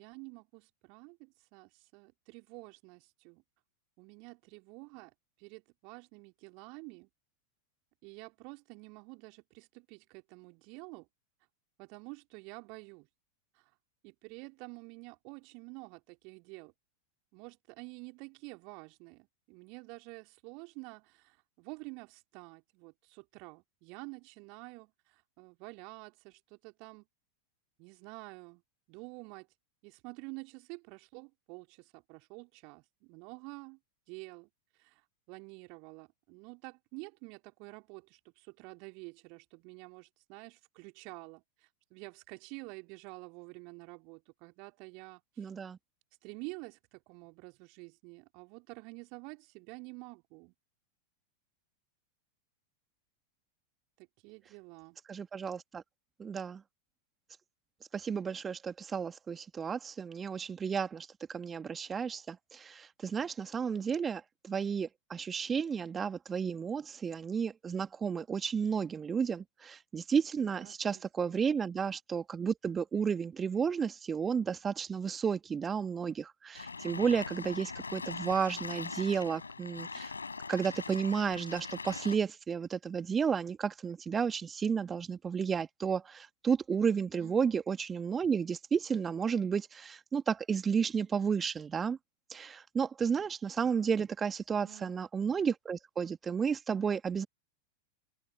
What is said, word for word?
Я не могу справиться с тревожностью. У меня тревога перед важными делами, и я просто не могу даже приступить к этому делу, потому что я боюсь. И при этом у меня очень много таких дел. Может, они не такие важные. И мне даже сложно вовремя встать вот с утра. Я начинаю э, валяться, что-то там, не знаю, думать. И смотрю на часы, прошло полчаса, прошел час. Много дел планировала. Ну, так нет у меня такой работы, чтобы с утра до вечера, чтобы меня, может, знаешь, включало, чтобы я вскочила и бежала вовремя на работу. Когда-то я Ну да. стремилась к такому образу жизни, а вот организовать себя не могу. Такие дела. Скажи, пожалуйста, да, с спасибо большое, что описала свою ситуацию. Мне очень приятно, что ты ко мне обращаешься. Ты знаешь, на самом деле твои ощущения, да, вот твои эмоции, они знакомы очень многим людям. Действительно, сейчас Ага. такое время, да, что как будто бы уровень тревожности, он достаточно высокий, да, у многих. Тем более, когда есть какое-то важное дело, м, когда ты понимаешь, да, что последствия вот этого дела, они как-то на тебя очень сильно должны повлиять, то тут уровень М. тревоги очень у многих действительно может быть, ну, так излишне повышен, да. Но ты знаешь, на самом деле такая ситуация, Да. она у многих происходит, и мы с тобой обязательно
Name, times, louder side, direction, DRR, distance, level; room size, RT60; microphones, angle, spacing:
voice 1, 0.0-3.4 4.0-5.1 5.4-7.1 8.0-11.1 11.8-13.1 14.0-16.7 17.3-27.0 27.8-28.6 28.9-29.5 29.8-33.8 34.1-34.5 34.8-35.0 35.3-45.5 46.2-50.5 54.0-55.0 70.4-71.0 71.4-71.6 87.2-87.4 94.5-94.9, right 32 dB, 45° right, 3.7 m, -49 dB
voice 2, 45.4-45.8 55.1-55.8 56.2-56.6 57.9-61.1 61.3-80.1 80.5-92.0 92.3-97.3, right 6 dB, 20° right, 2.5 m, -32 dB
sound 1, 76.5-82.2, left 4 dB, 75° left, 7.6 m, -41 dB
open air
figure-of-eight pair, 90°, 0 cm